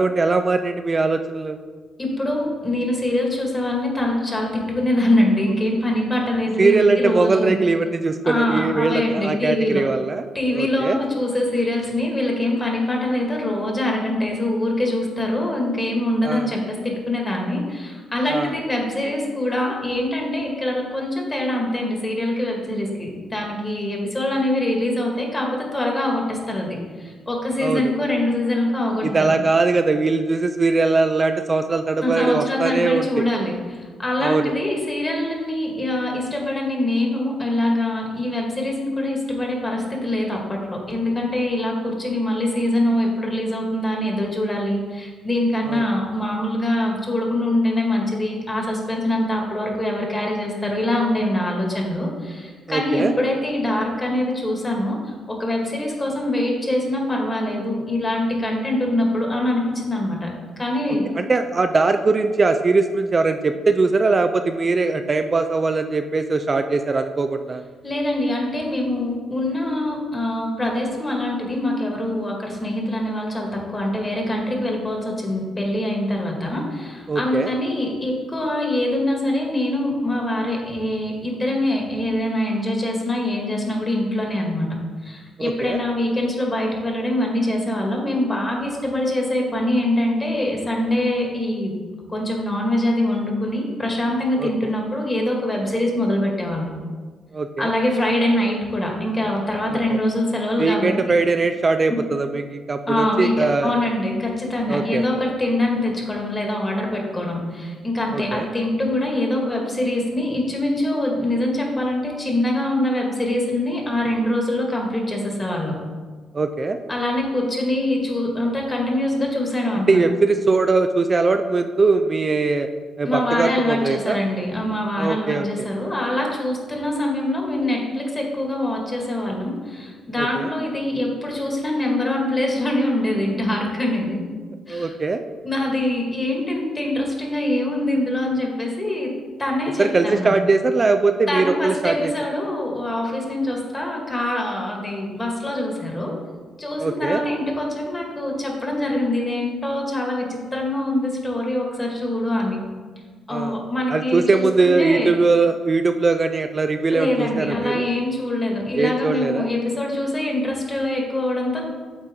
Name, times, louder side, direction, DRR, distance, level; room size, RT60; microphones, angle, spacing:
voice 1, 0.0-1.6 6.6-10.3 10.5-11.0 16.2-16.5 18.3-18.5 27.6-27.8 29.0-33.2 34.2-34.4 45.7-45.8 52.7-53.1 61.2-67.6 77.1-77.5 85.4-85.8 94.4-94.7 97.3-97.7 99.7-100.0 100.6-103.7 104.7-105.0 108.1-108.5 116.3-116.8 119.9-122.7 123.0-124.2 125.0-125.7 130.2-130.5 134.7-135.2 139.8-142.1 146.8-147.2 153.3-153.5 153.9-157.9 158.7-159.5, right 3 dB, 40° right, 7 dB, 0.4 m, -21 dB
voice 2, 2.0-7.6 8.2-9.8 10.3-29.3 32.0-60.3 60.6-61.0 67.8-84.7 85.0-91.7 92.1-96.7 97.6-100.9 102.9-115.7 116.9-120.0 123.1-134.2 134.7-134.9 135.4-139.1 139.4-140.3 141.3-146.2 146.6-152.6 153.3-155.1 156.9-161.7, left 1 dB, 25° left, 0 dB, 1.9 m, -24 dB
7.7 x 4.1 x 3.8 m, 1.5 s
supercardioid pair, 50°, 0 cm